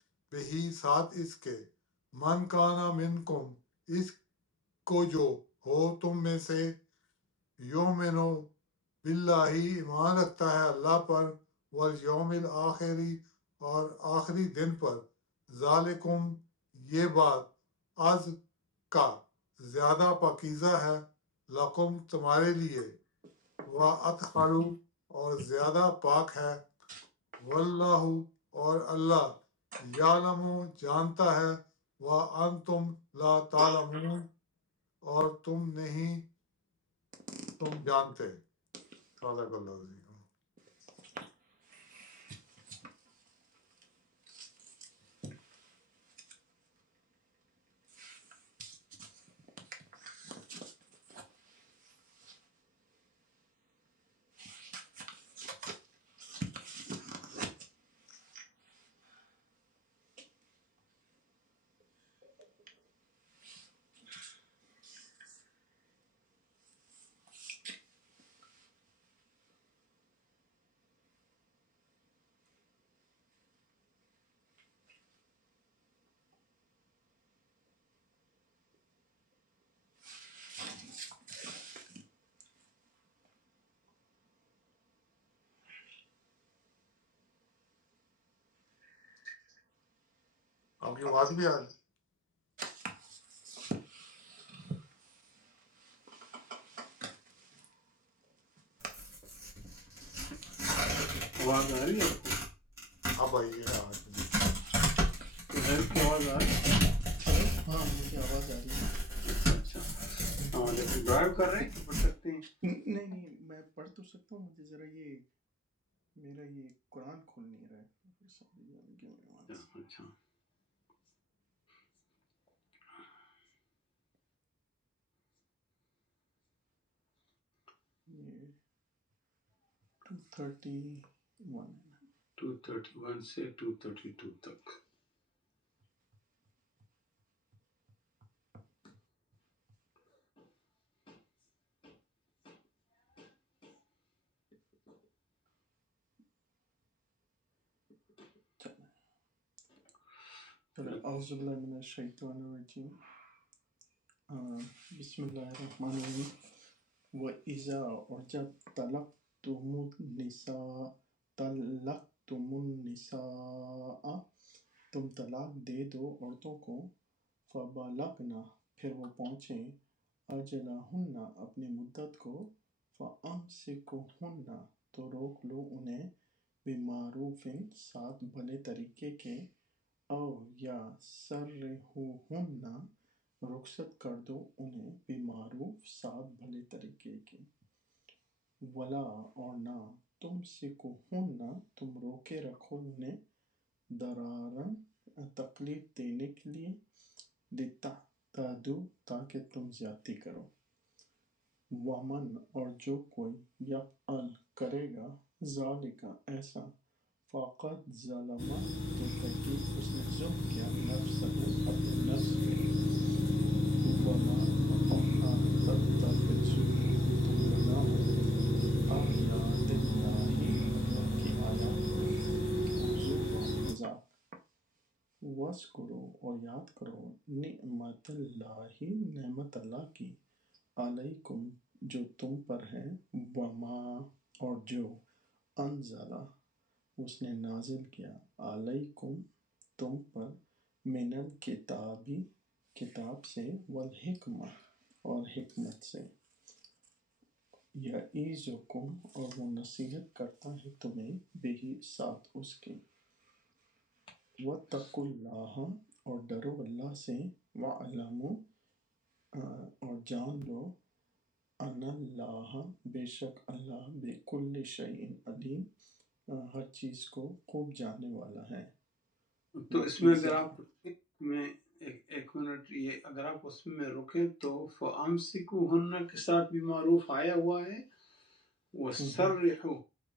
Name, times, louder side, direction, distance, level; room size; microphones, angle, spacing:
voice 1, 0.3-1.6 2.1-3.5 3.9-4.1 4.9-5.4 5.6-6.7 7.6-8.4 9.0-11.3 11.7-13.2 13.6-15.0 15.5-16.4 16.7-17.4 18.0-18.4 18.9-19.2 19.6-21.0 21.5-22.9 23.7-24.8 25.1-26.6 27.4-28.2 28.5-29.4 29.8-31.6 32.0-34.3 35.0-36.2 37.6-38.4 39.2-39.9 90.8-91.7 103.1-104.3, left 4 dB, 65° left, 0.6 m, -30 dB
voice 2, 33.6-34.1 37.3-37.5 38.7-39.0 41.0-41.3 41.6-43.1 44.3-45.8 47.9-50.7 51.1-52.4 54.3-55.8 56.1-57.5 58.0-59.3 60.2-60.3 62.2-62.7 63.3-64.4 64.8-65.4 67.3-67.8 68.1-68.7 80.0-82.0 85.6-86.0 88.8-89.3 91.0-91.1 92.6-97.7 98.8-99.0 100.3-100.4 104.3-105.4 107.0-109.1 110.4-110.8 112.6-115.2 116.2-117.9 118.2-119.6 128.1-128.5 130.0-131.1 131.4-132.1 148.6-148.9 150.8-153.4 154.3-156.7 157.1-159.1 159.4-160.9 161.4-166.9 167.5-169.8 170.3-172.6 173.0-174.7 174.9-176.1 176.7-179.5 180.1-182.9 183.4-187.5 188.6-193.3 193.9-194.9 195.2-197.1 197.5-198.0 198.3-200.5 201.7-206.7 207.3-208.7 209.0-213.2 213.8-217.0 217.2-218.1 218.9-224.0 225.2-230.2 230.8-231.6 231.8-234.1 234.4-235.0 235.6-236.3 237.0-239.3 239.8-240.4 240.8-242.3 242.8-244.7 245.0-246.1 247.7-252.8 254.4-258.5 259.3-260.7 261.6-265.9 266.3-268.7 269.7-270.4 279.0-279.4, right 1 dB, 40° right, 0.7 m, -42 dB
Tearing, 98.8-102.5 102.8-112.1, equal, 15° right, 1.4 m, -32 dB
voice 3, 101.3-102.3 105.5-106.6 109.2-111.7 112.2-112.4 119.5-120.1 122.9-123.1 132.4-134.8 141.1-141.2 141.8-141.9 142.4-142.6 143.2-143.3 143.6-143.7 148.2-148.3 150.1-150.5 150.8-151.0 269.5-270.4 271.2-271.5 271.8-277.8 278.7-279.8, equal, 25° left, 1.0 m, -34 dB
sound 1, 208.4-223.7, left 1 dB, 40° left, 1.6 m, -31 dB
4.9 x 2.6 x 2.3 m
head